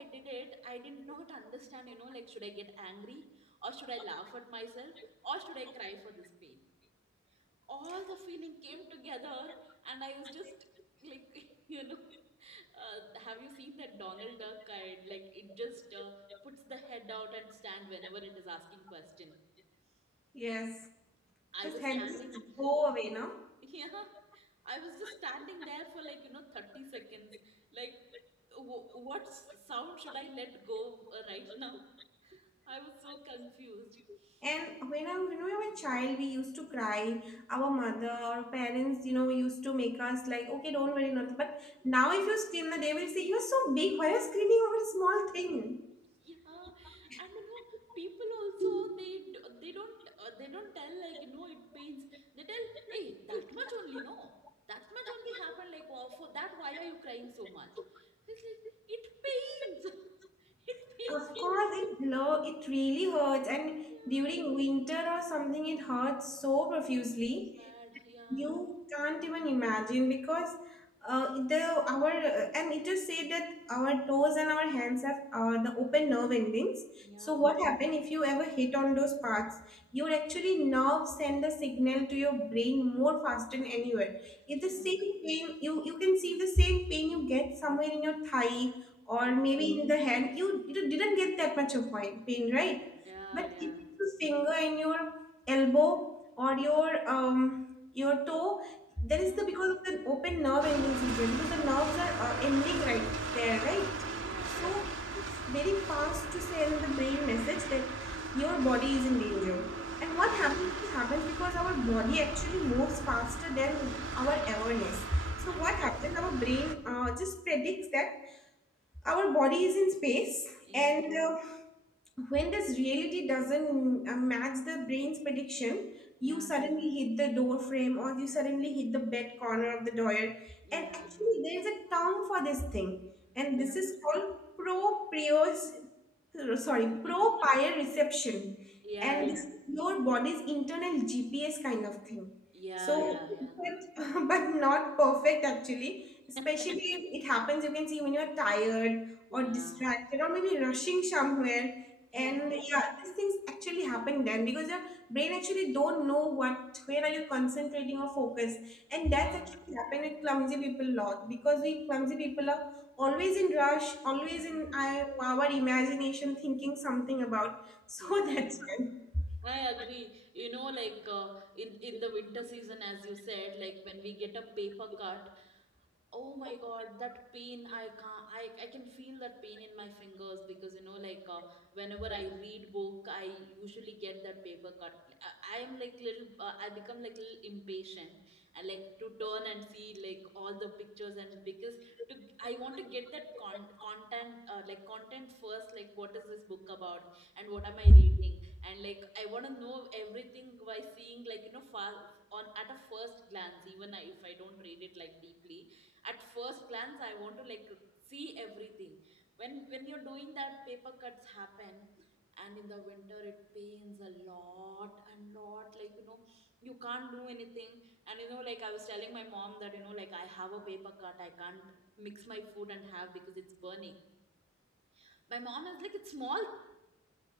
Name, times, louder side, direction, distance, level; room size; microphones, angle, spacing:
voice 1, 0.0-4.9 5.2-6.6 7.7-9.6 9.8-10.5 11.0-12.0 12.4-19.4 21.5-22.6 23.6-28.0 28.5-31.8 32.2-33.9 34.2-34.5 46.2-54.3 54.7-57.7 58.0-58.6 58.9-60.0 60.4-61.6 63.9-64.2 66.9-68.5 77.0-77.4 84.5-84.9 89.2-89.5 93.1-93.9 99.1-99.5 104.2-104.9 110.0-110.5 115.5-115.7 120.6-121.0 126.2-126.5 130.7-131.1 133.5-133.8 136.7-137.2 138.8-139.4 142.5-143.6 146.4-146.7 149.3-149.8 152.1-152.6 159.0-159.5 164.7-164.8 168.0-168.5 169.4-175.6 176.1-207.8 208.1-212.1 212.4-221.6 222.0-223.9 225.0-226.6, right 2 dB, 35° right, 3.6 m, -44 dB
voice 2, 20.3-20.8 21.8-22.2 22.6-23.5 33.1-33.2 34.4-45.8 46.6-46.7 47.1-47.2 53.3-53.4 61.0-67.5 68.3-70.8 71.0-88.8 89.1-92.9 93.3-93.7 94.0-95.2 95.5-97.6 97.9-104.0 104.6-104.8 105.5-109.8 110.0-118.2 119.0-121.6 122.2-125.9 126.2-133.1 133.4-135.8 136.3-138.7 139.0-139.4 139.7-142.3 142.9-143.2 143.6-151.8 152.1-167.6 167.9-169.0 176.5-176.6, left 1 dB, 5° left, 2.1 m, -32 dB
sound 1, 100.6-116.7, right 3 dB, 85° right, 2.3 m, -37 dB
23.5 x 23.0 x 9.9 m
head